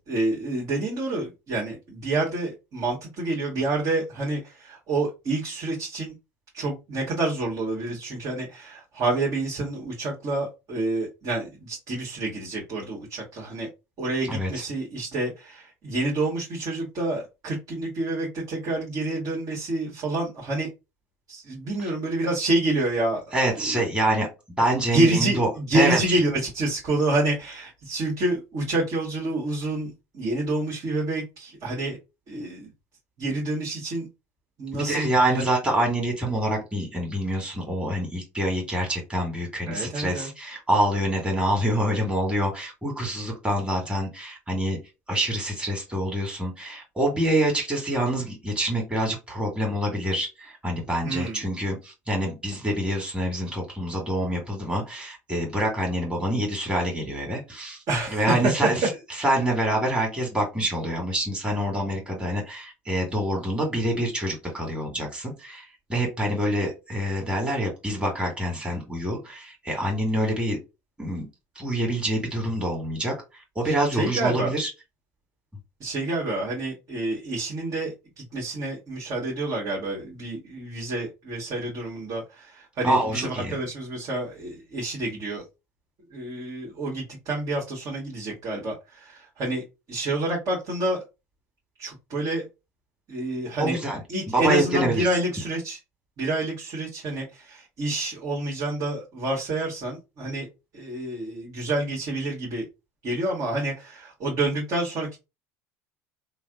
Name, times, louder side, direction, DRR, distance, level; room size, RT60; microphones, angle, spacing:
voice 1, 0.1-6.1 6.5-13.7 14.0-20.7 21.3-23.2 23.6-23.8 24.9-32.0 32.3-32.7 33.2-34.1 34.6-35.4 39.7-40.3 51.0-51.4 57.9-58.5 74.0-74.5 75.8-82.5 82.8-85.4 86.1-91.0 91.8-92.5 93.1-93.8 94.1-95.8 96.2-100.5 100.7-102.6 103.0-105.2, right 2 dB, 50° right, -4 dB, 1.4 m, -28 dB
voice 2, 14.3-14.6 21.8-21.9 23.3-24.3 24.6-26.2 34.7-44.8 45.1-57.8 58.1-58.9 59.2-70.6 71.0-71.3 71.6-73.1 73.6-74.7 82.8-83.6 93.6-95.1, right 1 dB, 15° right, 0 dB, 1.8 m, -26 dB
3.1 x 2.0 x 3.6 m, 0.26 s
hypercardioid pair, 75°, 8 cm